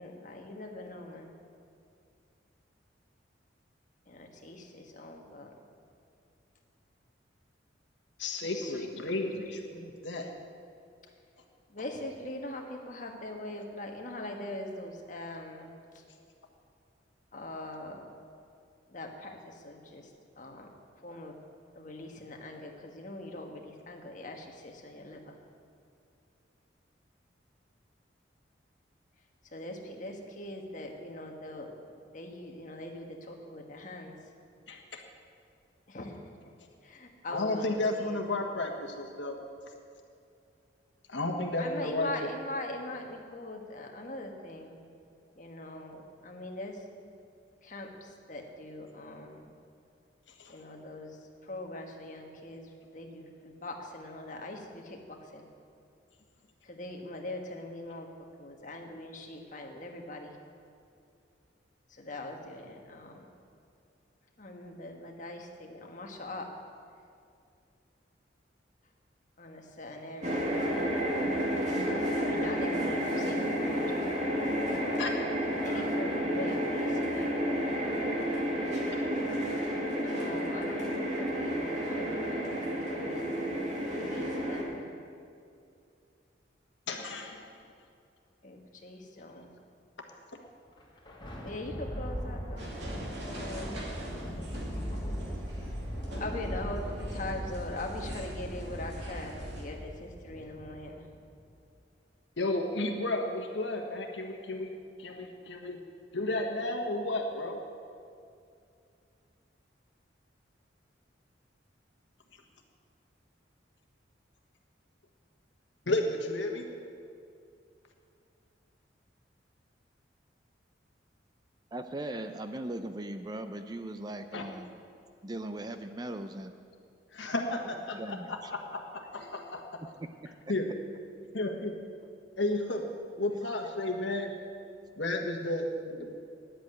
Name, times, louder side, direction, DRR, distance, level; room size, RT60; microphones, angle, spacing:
voice 1, 0.0-1.3 4.1-5.5 8.5-9.6 11.7-16.0 17.3-18.1 18.9-20.7 21.0-21.4 21.7-25.4 29.4-31.7 32.1-34.2 35.9-36.2 36.4-36.5 36.8-38.3 41.6-44.8 45.3-46.9 47.6-49.5 50.5-55.5 56.6-60.4 61.9-63.3 64.4-66.5 69.4-70.7 72.1-74.2 75.6-77.6 80.0-83.3 83.9-84.9 88.4-89.5 91.4-92.7 93.1-93.8 94.6-94.8 96.2-101.1, left 1 dB, 45° left, 2 dB, 1.4 m, -42 dB
voice 2, 8.2-10.3 34.7-35.0 37.3-39.3 41.1-42.1 50.4-50.5 75.0-75.1 78.9-79.0 86.9-87.5 102.4-104.7 105.0-105.8 106.1-107.6 115.9-116.7 124.3-124.4 127.1-129.6 130.5-130.6 131.3-131.7 132.4-132.8 133.2-134.3 135.0-136.1, left 2 dB, 75° left, 3 dB, 1.5 m, -32 dB
sound 1, 70.2-84.6, equal, 40° right, 2.4 m, -31 dB
Thunder, 90.6-101.4, equal, 25° left, 2.4 m, -39 dB
sound 2, 92.6-99.6, right 1 dB, 65° right, 2.7 m, -43 dB
voice 3, 121.7-124.8 125.2-126.5 127.7-128.5 130.0-130.1 133.3-133.5, right 1 dB, 20° right, 8 dB, 0.5 m, -39 dB
10.0 x 8.4 x 9.2 m, 2.4 s
head